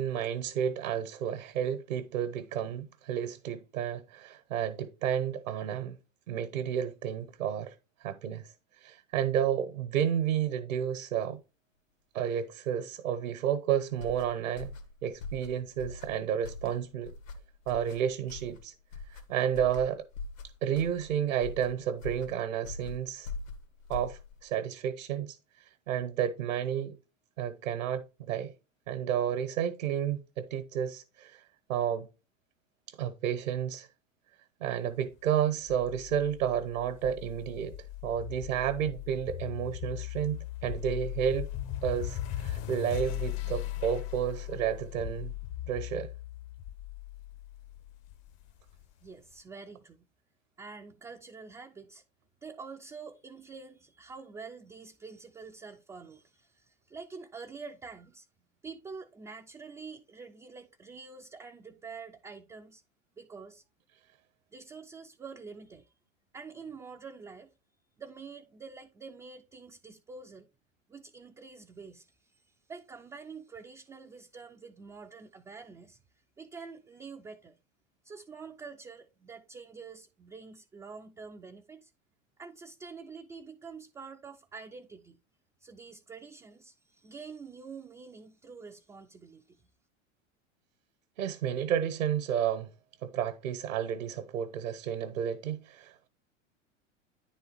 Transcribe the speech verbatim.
Mindset also help people become less depend, uh, depend on um, material thing or happiness. And uh, when we reduce uh, uh, excess or we focus more on uh, experiences and uh, responsible uh, relationships and uh, reusing items uh, bring on a sense of satisfactions and that money uh, cannot buy and uh, recycling uh, teaches uh, uh, patience and because uh, results are not uh, immediate or this habit build emotional strength and they help us live with a purpose rather than pressure. Yes, very true. And cultural habits, they also influence how well these principles are followed. Like in earlier times, people naturally redu- like reused and repaired items because resources were limited. And in modern life, the made they like they made things disposal, which increased waste. By combining traditional wisdom with modern awareness, we can live better. So small culture that changes brings long-term benefits and sustainability becomes part of identity. So these traditions gain new meaning through responsibility. Yes, many traditions um, practice already support sustainability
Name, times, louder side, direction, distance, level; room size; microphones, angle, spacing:
voice 1, 0.0-6.0 6.3-7.7 8.0-8.5 8.8-11.4 12.1-14.7 15.0-17.1 17.7-18.7 19.3-20.0 20.6-23.3 23.9-25.4 25.9-27.0 27.4-28.5 28.9-31.4 31.7-32.1 32.9-33.9 34.6-37.7 38.0-41.5 41.8-45.3 45.7-46.1 91.2-92.7 93.0-96.1, right 9 dB, 75° right, 1.1 m, -31 dB
sound 1, 13.9-24.5, left 4 dB, 80° left, 1.6 m, -43 dB
sound 2, 35.7-48.8, left 13 dB, 40° left, 0.7 m, -39 dB
voice 2, 49.0-50.1 50.6-52.0 52.4-58.3 58.6-62.8 63.2-63.6 64.5-65.9 66.3-67.5 68.0-70.5 70.9-77.6 78.0-81.9 82.4-85.2 85.6-89.7, right 5 dB, 10° right, 0.3 m, -47 dB
9.7 x 4.0 x 4.1 m
hypercardioid pair, 90°, 39 cm